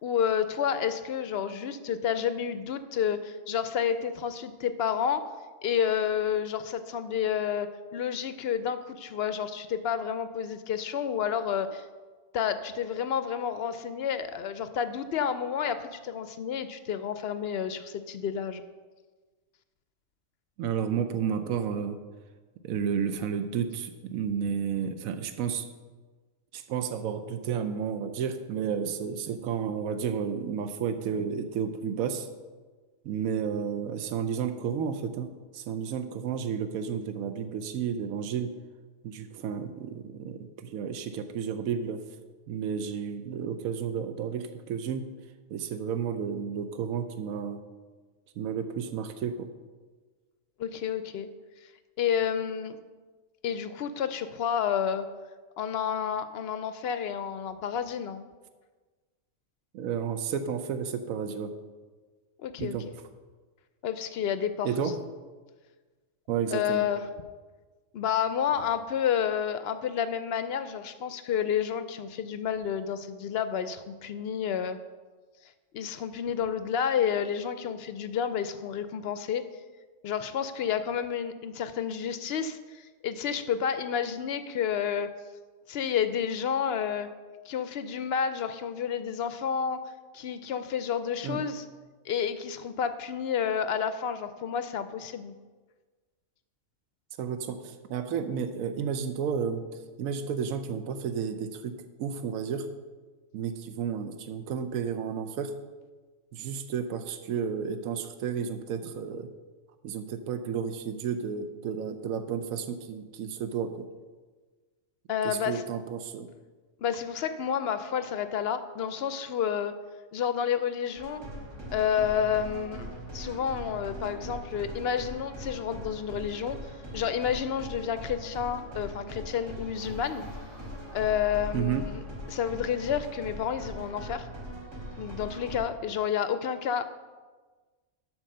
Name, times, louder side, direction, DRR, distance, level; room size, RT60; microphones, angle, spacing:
voice 1, 0.0-5.2 5.6-11.9 12.3-18.6 50.6-51.3 52.0-52.8 53.4-55.1 55.6-58.2 62.4-62.7 63.8-64.7 66.5-67.1 67.9-74.8 75.7-79.4 80.0-85.1 85.7-87.1 87.5-89.8 90.1-91.7 92.1-95.3 115.1-115.6 116.8-119.7 120.1-121.2 121.7-122.9 123.1-126.6 126.9-130.2 130.9-132.0 132.3-134.3 135.0-136.8, left 8 dB, 65° left, 11 dB, 0.6 m, -30 dB
voice 2, 20.6-22.0 22.6-25.6 26.5-32.3 33.0-38.5 39.0-42.0 42.5-45.1 45.5-47.6 48.4-49.5 59.7-61.5 62.6-62.8 64.6-65.0 66.3-66.8 91.2-91.4 97.2-99.7 100.0-102.7 103.3-105.6 106.3-109.3 109.8-113.9 115.2-116.3 131.5-131.8, right 7 dB, 80° right, 9 dB, 1.1 m, -32 dB
sound 1, 121.0-135.6, equal, 55° right, 3.1 m, -41 dB
11.0 x 4.5 x 6.5 m, 1.4 s
omnidirectional pair, 1.4 m